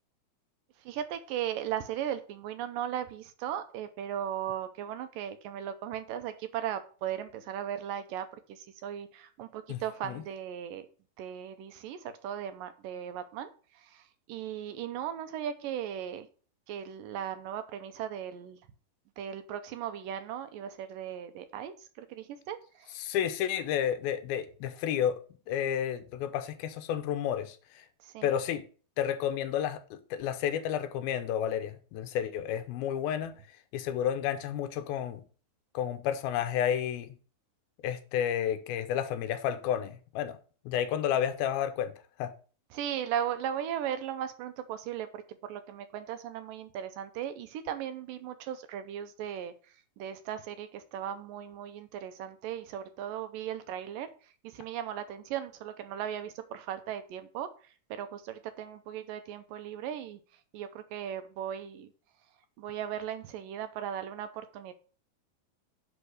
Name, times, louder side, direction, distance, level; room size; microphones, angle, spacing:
voice 1, 0.9-8.3 8.8-10.9 11.2-12.0 12.2-13.5 14.3-16.3 16.7-18.6 19.2-22.6 28.1-28.3 42.7-45.2 45.5-49.5 50.0-54.1 54.5-57.5 57.9-60.2 60.5-61.9 62.6-64.7, right 10 dB, 80° right, 2.2 m, -37 dB
voice 2, 9.7-10.2 22.9-25.2 25.5-27.9 28.2-28.6 29.0-33.3 33.7-35.2 35.7-37.1 37.8-40.4 40.7-41.9 42.2-42.3, left 9 dB, 80° left, 2.7 m, -31 dB
9.8 x 4.4 x 6.3 m
omnidirectional pair, 4.3 m